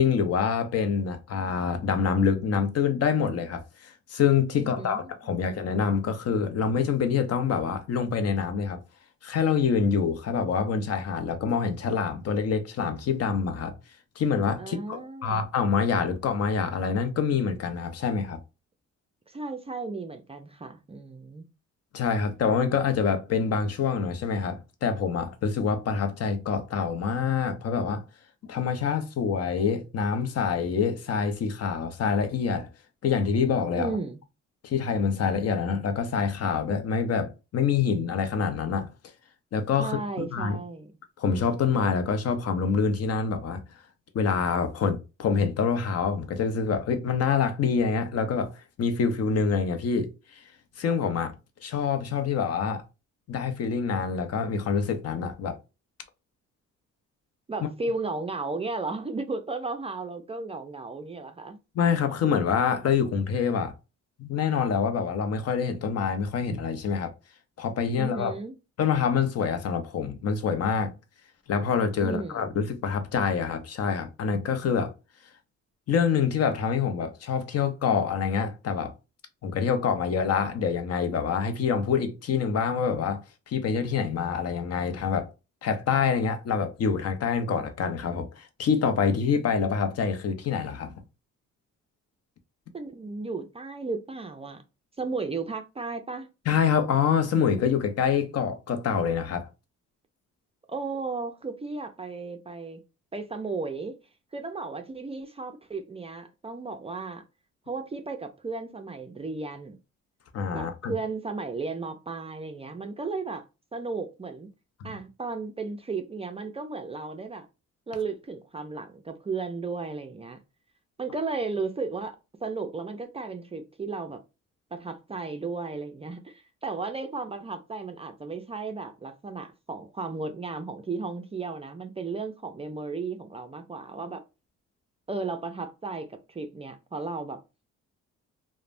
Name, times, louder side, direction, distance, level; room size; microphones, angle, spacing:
voice 1, 0.0-8.8 9.2-13.7 14.2-18.4 21.9-28.0 28.5-32.7 33.0-33.9 34.6-38.9 39.5-40.6 41.2-43.6 44.1-50.1 50.8-51.3 51.6-52.8 53.3-55.6 61.7-63.7 64.2-67.1 67.6-68.4 68.8-70.9 71.5-74.9 75.9-78.9 79.4-83.2 83.5-85.3 85.6-90.9 96.5-99.5 110.3-110.9 114.8-115.0, left 6 dB, 55° left, 0.6 m, -26 dB
voice 2, 4.6-5.5 14.6-15.4 19.3-21.5 33.7-34.2 39.8-40.9 57.5-61.6 68.0-68.6 72.0-72.5 92.7-94.6 95.0-96.3 100.7-102.8 103.1-103.9 104.3-107.2 107.7-109.8 110.5-113.4 113.7-114.5 114.8-117.5 117.9-120.4 121.0-124.2 124.7-134.2 135.1-137.4, right 3 dB, 20° right, 0.4 m, -34 dB
3.1 x 2.1 x 2.4 m
cardioid pair, 90°, 30 cm